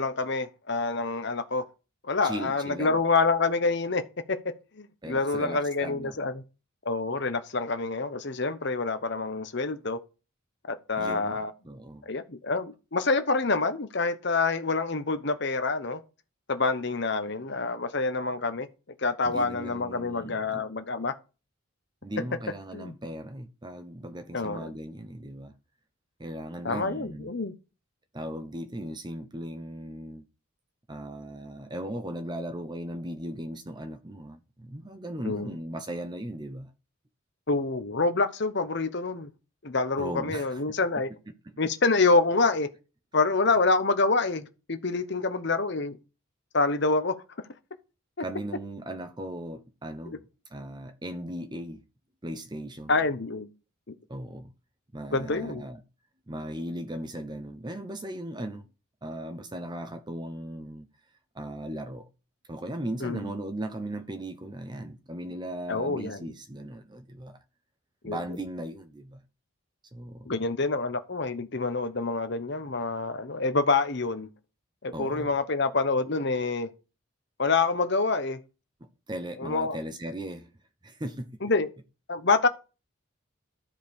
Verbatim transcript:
Lang kami, ah, ng anak ko. Wala, Chill, ah, chill lang. naglaro nga lang kami kanina, eh. Relax, Naglaro lang kami relax lang, kanina 'no? sa ano oo, relax lang kami ngayon kasi siyempre wala pa namang suweldo at, 'Yun, ah, oo. ayan, um, masaya pa rin naman kahit, ah, walang involved na pera 'no, sa bonding namin, ah, masaya naman kami, Hindi nagkatawanan naman naman kami mag, ah, mag-ama. Hindi naman kailangan ng pera, eh, 'pag pagdating sa mga Oo. ganiyan, eh, 'di ba? Kailangan lang Tama 'yun, mm. tawag dito, yung simpleng, ah, ewan ko kung naglalaro kayo ng video games nung anak mo, ah, mga gano'n lang Mm. masaya na 'yun, 'di ba? Oo, Roblox yung paborito nun, naglalaro Rob kami nun, minsan ay minsan ayoko nga, eh, pero wala, wala akong magawa, eh, pipilitin ka maglaro, eh, sali daw ako. Kami nung anak ko ano, ah, N-B-A, PlayStation. Ah, N-B-A, mm. Oo, ma Ganda yun. mahilig kami sa gano'n, pero basta yung ano, ah, basta nakakatuwang, ah, laro o kaya minsan Mm. nanonood lang kami ng pelikula, 'yan, kami nila Oo, 'yan. misis gano'n, oh, 'di ba? 'Yan. Bonding na 'yun, 'di ba? So Ganiyan din ang anak ko mahilig din manood ng mga ganiyan, mga ano, eh, babae 'yun, eh, puro yung Oo. mga pinapanood nun, eh, wala akong magawa, eh. Tele mga teleserye. Hindi, ah, bata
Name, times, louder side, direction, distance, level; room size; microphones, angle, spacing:
voice 1, 0.0-1.6 2.1-4.0 4.3-4.4 4.8-6.4 6.8-10.0 10.7-11.5 12.1-16.0 16.5-18.7 19.0-21.1 22.7-22.9 24.3-24.7 26.6-27.5 35.2-35.5 37.5-39.3 39.6-41.1 41.6-42.7 43.1-46.0 46.5-47.2 50.1-50.2 52.9-53.5 55.1-55.6 63.0-63.3 65.7-66.2 68.0-68.2 70.3-74.3 74.8-76.7 77.4-78.4 79.4-79.8 81.4-81.7 82.1-82.5, left 3 dB, 55° left, 1.0 m, -27 dB
voice 2, 2.2-3.0 5.0-6.2 11.0-11.4 11.6-12.1 19.2-20.7 22.0-25.5 26.2-27.3 28.1-30.3 30.9-36.7 40.0-40.6 41.4-41.5 48.2-51.8 52.2-52.9 54.1-54.5 54.9-55.8 56.3-58.7 59.0-60.9 61.3-62.0 62.5-67.4 68.0-69.2 69.9-70.3 74.9-75.3 79.1-80.5 80.8-81.3, right 1 dB, 20° right, 0.8 m, -37 dB
13.0 x 5.0 x 5.2 m
head